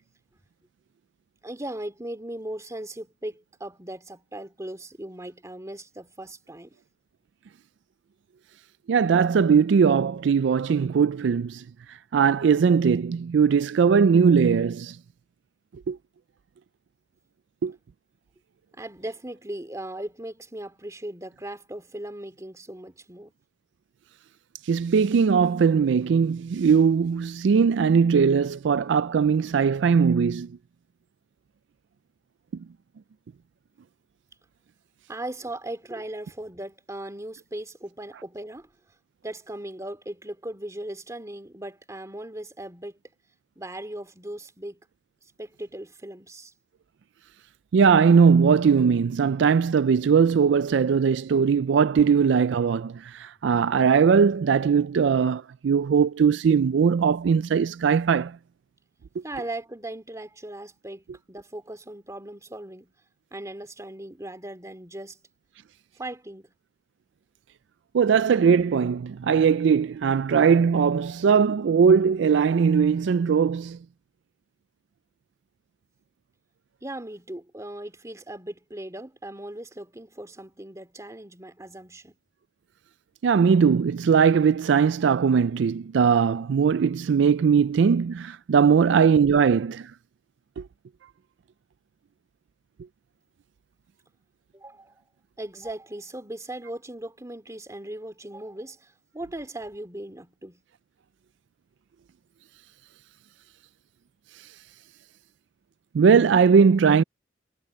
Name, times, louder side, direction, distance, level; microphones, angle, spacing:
voice 1, 1.4-6.8 18.8-23.3 35.1-38.7 39.2-43.0 43.6-44.8 45.4-46.5 59.2-62.9 63.3-65.2 66.0-66.5 76.8-82.2 94.5-94.9 95.4-100.6, right 1 dB, 15° right, 2.5 m, -38 dB
voice 2, 8.9-15.0 15.9-16.0 17.6-17.7 24.6-30.5 47.7-58.4 67.9-73.8 83.2-89.9 90.6-90.7 105.9-107.0, right 6 dB, 70° right, 0.4 m, -20 dB
head